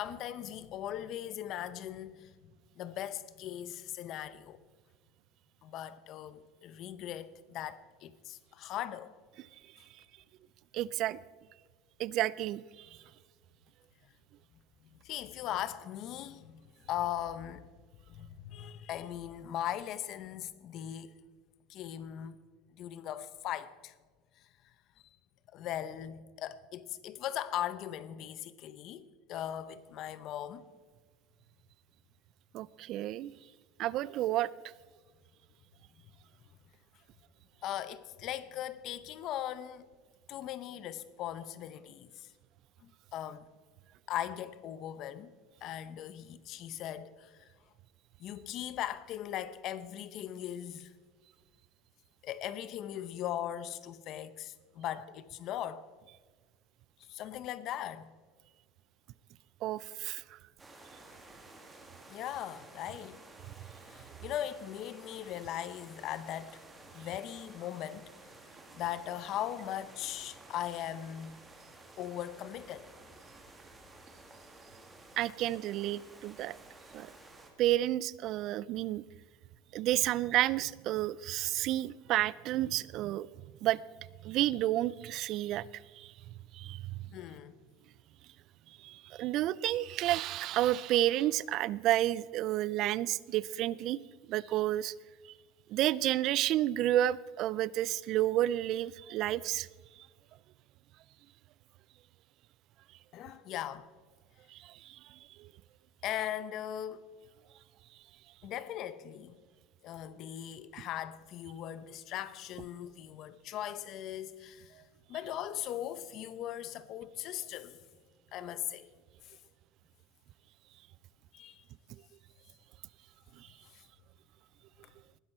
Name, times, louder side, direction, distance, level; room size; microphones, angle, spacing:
voice 1, 0.0-2.3 2.8-4.6 5.6-9.1 14.9-16.6 16.9-17.7 18.1-21.1 21.7-22.4 22.7-23.9 25.5-30.7 37.6-39.9 40.3-42.3 42.8-43.5 44.1-45.3 45.6-47.5 48.2-50.9 52.2-55.8 57.1-58.1 62.1-63.2 63.9-66.6 66.9-68.1 68.7-71.4 72.0-72.9 87.1-87.5 103.1-103.9 106.0-107.1 108.4-109.4 109.8-114.8 115.1-117.8 118.3-118.9 119.2-119.3 121.3-121.6, left 11 dB, 35° left, 0.7 m, -39 dB
voice 2, 10.7-11.2 12.0-12.9 32.5-33.3 33.8-34.5 59.6-60.2 75.2-76.6 76.9-77.1 77.6-79.0 79.7-83.3 83.6-83.8 84.2-85.7 86.0-86.1 86.5-86.9 88.8-94.0 94.3-94.9 95.7-99.7 104.5-105.0 105.4-105.5, right 14 dB, 40° right, 0.3 m, -30 dB
sound 1, 60.6-77.5, right 2 dB, 10° right, 1.6 m, -54 dB
19.5 x 10.5 x 4.3 m
cardioid pair, 175°, 0 cm